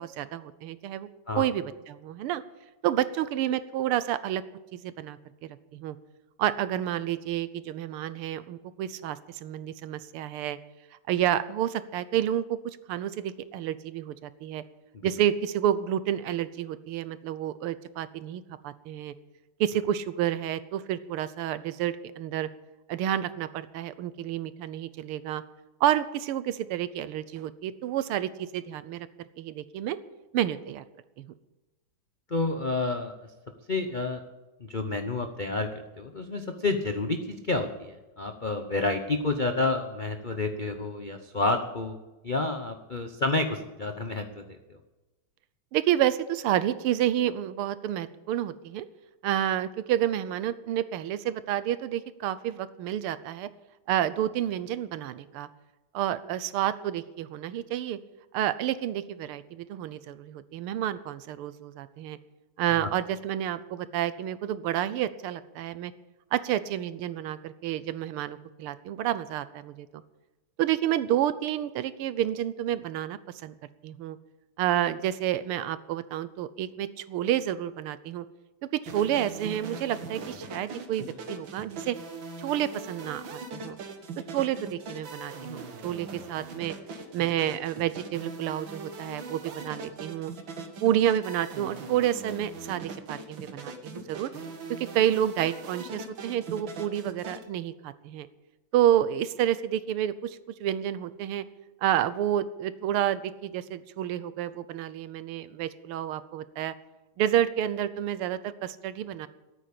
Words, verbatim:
बहुत ज़्यादा होते हैं, चाहे वो कोई भी हाँ। बच्चा हो, है ना? तो बच्चों के लिए मैं थोड़ा-सा अलग कुछ चीज़ें बना कर के रखती हूँ। और अगर मान लीजिए कि जो मेहमान हैं, उनको कोई स्वास्थ्य संबंधी समस्या है या हो सकता है कई लोगों को कुछ खानों से देखिए एलर्जी भी हो जाती है। जैसे बिल्कुल। किसी को ग्लूटेन एलर्जी होती है मतलब वो अ, चपाती नहीं खा पाते हैं, किसी को शुगर है तो फिर थोड़ा-सा डेज़र्ट के अंदर अ, ध्यान रखना पड़ता है, उनके लिए मीठा नहीं चलेगा और किसी को किसी तरह की एलर्जी होती है, तो वो सारी चीज़ें ध्यान में रख कर के ही देखिए मैं मेन्यू तैयार करती हूँ। तो अ, सबसे अ, जो मेनू आप तैयार करते हो, तो उसमें सबसे ज़रूरी चीज़ क्या होती है? आप वैरायटी को ज़्यादा महत्व देते हो या स्वाद को या आप समय को स ज़्यादा महत्व देते हो? देखिए, वैसे तो सारी चीज़ें ही उम, बहुत महत्वपूर्ण होती हैं अ, क्योंकि अगर मेहमानों ने पहले से बता दिया तो देखिए काफ़ी वक़्त मिल जाता है अ, दो तीन व्यंजन बनाने का और अ, स्वाद तो देखिए होना ही चाहिए अ, लेकिन देखिए वैरायटी भी तो होनी ज़रूरी होती है, मेहमान कौन-सा रोज़-रोज़ आते हैं। अ, और हाँ, जैसे मैंने आपको बताया कि मेरे को तो बड़ा ही अच्छा लगता है, मैं अच्छे-अच्छे व्यंजन बना कर के जब मेहमानों को खिलाती हूँ, बड़ा मज़ा आता है मुझे तो। तो देखिए मैं दो तीन तरह के व्यंजन तो मैं बनाना पसंद करती हूँ। अ, जैसे मैं आपको बताऊँ तो एक मैं छोले ज़रूर बनाती हूँ, क्योंकि छोले ऐसे हैं मुझे लगता है कि शायद ही कोई व्यक्ति होगा जिसे छोले पसंद ना आते हों। तो छोले तो देखिए मैं बनाती हूँ। छोले के साथ में मैं अ, वेजिटेबल पुलाव जो होता है वो भी बना लेती हूँ, पूड़ियाँ भी बनाती हूँ और थोड़े-से मैं सादी चपातियाँ भी बनाती हूँ ज़रूर, क्योंकि कई लोग डाइट कॉन्शियस होते हैं तो वो पूड़ी वग़ैरह नहीं खाते हैं। तो इस तरह से देखिए मेरे कुछ-कुछ व्यंजन होते हैं अ, वो अ, थोड़ा देखिए जैसे छोले हो गए वो बना लिए मैंने, वेज पुलाव आपको बताया। डेज़र्ट के अंदर तो मैं ज़्यादातर कस्टर्ड ही बना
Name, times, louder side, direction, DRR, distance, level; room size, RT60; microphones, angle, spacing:
voice 1, 0.0-1.1 1.4-2.4 2.8-4.4 4.7-6.0 6.4-10.6 11.1-14.6 15.0-19.1 19.6-22.5 22.9-25.4 25.8-29.1 29.4-30.0 30.3-30.8 31.2-31.3 45.7-48.9 49.2-53.5 53.9-55.5 55.9-58.0 58.3-62.2 62.6-65.9 66.3-70.0 70.6-73.5 73.8-74.2 74.6-78.2 78.7-82.0 82.4-83.8 84.3-86.7 87.1-90.3 90.8-94.3 94.7-98.3 98.7-101.4 101.8-106.7 107.2-109.3, right 11 dB, 85° right, 15 dB, 1.7 m, -29 dB
voice 2, 32.3-33.1 33.7-34.2 34.6-42.0 42.2-44.8 62.7-62.9, left 3 dB, 90° left, 6 dB, 0.4 m, -29 dB
sound 1, 78.9-97.4, right 3 dB, 60° right, 2.2 m, -40 dB
13.0 x 9.1 x 8.5 m, 1.1 s
omnidirectional pair, 2.4 m